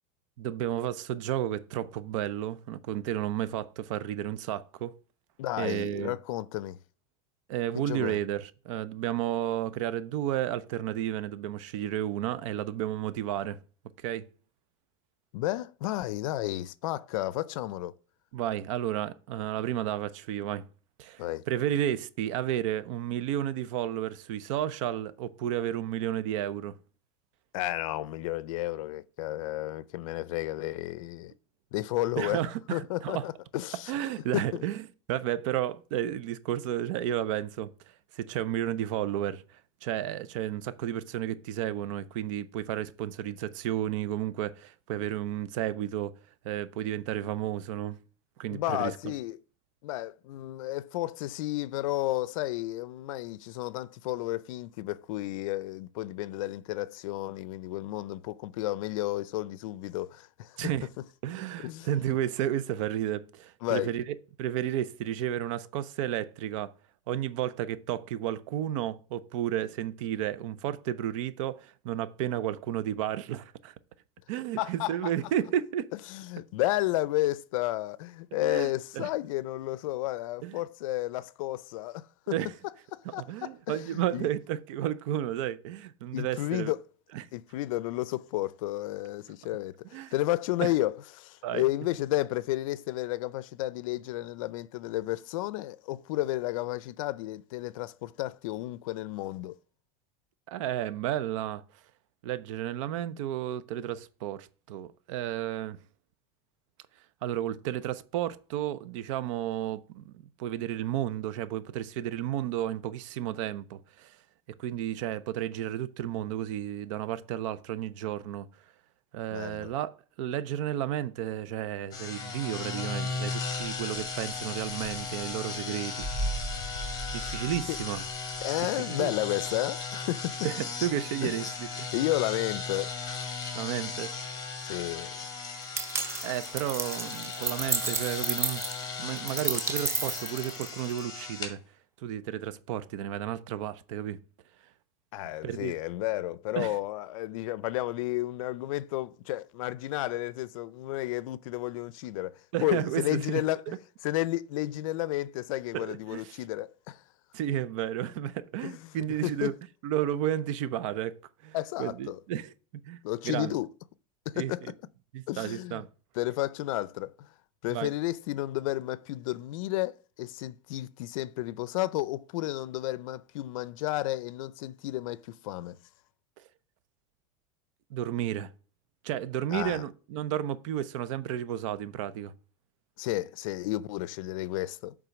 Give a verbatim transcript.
Dobbiamo fare sto gioco che è troppo bello. Con te non l'ho mai fatto far ridere un sacco. Dai, E, raccontami. e Che Woolly gioco è? Raider. Eh, dobbiamo creare due alternative, ne dobbiamo scegliere una e la dobbiamo motivare, ok? Beh, vai, dai, spacca, facciamolo. Vai, allora, eh, la prima te la faccio io, vai. Vai. Preferiresti avere un milione di follower sui social oppure avere un milione di euro? Eh no, un milione di euro, che, ca- eh, che me ne frega dei, dei follower. No. Dai, vabbè, però eh, il discorso, cioè, io la penso, se c'è un milione di follower, c'è c'è un sacco di persone che ti seguono e quindi puoi fare sponsorizzazioni, comunque puoi avere un seguito, eh, puoi diventare famoso, no? Quindi Bah, preferisco... sì, beh, mh, eh, forse sì, però sai, ormai ci sono tanti follower finti, per cui eh, poi dipende dalle interazioni, quindi quel mondo è un po' complicato, meglio i soldi subito. Sì. Senti, questa, questa fa ridere. Vai. Preferire- preferiresti ricevere una scossa elettrica ogni volta che tocchi qualcuno oppure sentire un forte prurito non appena qualcuno ti parla? Questo è ver- Bella questa! Eh, sai che non lo so, guarda, forse è la scossa. No, ogni volta che Il, tocchi qualcuno, sai, non il deve essere... prurito, il prurito non lo sopporto, eh, sinceramente. Te ne faccio una io. E Vai. invece te preferiresti avere la capacità di leggere nella mente delle persone oppure avere la capacità di teletrasportarti ovunque nel mondo? Eh, bella. Leggere nella mente o il teletrasporto? Eh, allora, col teletrasporto, diciamo, puoi vedere il mondo, cioè puoi- potresti vedere il mondo in pochissimo tempo. E quindi, cioè, potrei girare tutto il mondo così, da una parte all'altra ogni giorno. Eh, Bello. la- leggere nella mente, cioè, sei Dio praticamente, sai tutti quello che pensano realmente, i loro segreti. Difficilissima. Eh, bella Difficilissima. questa, Tu che sceglieresti? eh? Io la mente. La mente? Sì. Eh, però con la mente, cioè, capi, non- ma- magari col teletrasporto, pure se qualcuno ti vuole uccidere, tu ti teletrasporti, te ne vai da un'altra parte, capi? Eh, Per sì, dire. è vero, però eh, diciamo, parliamo di un argomento, cioè, marginale, nel senso non è che tutti ti vogliono uccidere. Poi se Questo leggi sì. nella, se ne- leggi nella mente sai che quello ti vuole uccidere. Sì, è vero, è vero. Quindi dici tu, lo, lo puoi anticipare, ecco. Quindi... Esatto, lo uccidi Grande. tu. Sì, sì, ci sta, ci sta. Te ne faccio un'altra. Vai. Preferiresti non dover mai più dormire e sentirti sempre riposato oppure non dover mai più mangiare e non sentire mai più fame? Dormire. Cioè, dormire Ah, no- non dormo più e sono sempre riposato in pratica. sì, sì, io pure sceglierei questo.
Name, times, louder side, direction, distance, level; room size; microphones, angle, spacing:
voice 1, 0.4-4.9 5.6-6.2 7.5-13.6 14.0-14.2 18.3-20.7 21.0-26.8 32.2-33.3 33.9-37.7 38.1-46.2 46.4-48.0 48.4-49.1 60.6-60.9 61.2-66.7 67.1-73.7 74.3-75.9 78.4-79.1 80.4-80.6 82.3-82.5 83.0-86.7 87.1-87.3 89.9-90.1 90.6-90.7 91.4-91.6 100.5-101.6 102.2-105.8 107.2-110.1 110.4-114.2 114.6-118.5 119.1-126.3 127.1-128.0 128.8-129.1 130.4-131.9 133.5-134.5 136.2-138.6 139.0-141.6 142.0-144.2 145.4-145.7 146.5-146.8 152.5-153.4 153.7-153.8 155.7-156.4 157.3-159.5 159.8-161.1 161.4-162.5 162.9-163.0 163.2-163.6 164.4-164.7 165.1-165.9 167.7-167.9 177.9-178.5 179.0-182.3, right 11 dB, 75° right, 0.7 m, -32 dB
voice 2, 5.4-6.8 7.7-8.2 15.3-17.9 21.2-21.4 27.5-31.3 31.7-32.4 32.7-33.9 34.3-34.6 48.5-49.4 49.8-60.6 61.6-61.9 63.6-63.9 74.6-75.1 76.1-82.1 83.1-84.3 86.1-86.8 87.3-99.6 119.3-119.7 127.7-127.8 128.4-130.4 131.2-131.3 131.9-132.9 134.6-135.1 145.1-153.6 154.0-157.0 158.6-159.5 161.5-162.2 163.0-163.7 164.3-164.6 165.3-165.8 166.2-167.3 167.6-175.8 179.5-179.8 183.0-185.0, left 16 dB, 85° left, 0.5 m, -32 dB
sound 1, 121.9-141.5, left 4 dB, 20° left, 2.4 m, -37 dB
sound 2, 126.0-128.7 129.0-129.1, right 1 dB, 40° right, 2.1 m, -36 dB
sound 3, 135.8-141.0, right 4 dB, 15° right, 0.6 m, -32 dB
8.1 x 3.7 x 5.8 m
supercardioid pair, 145°, 17 cm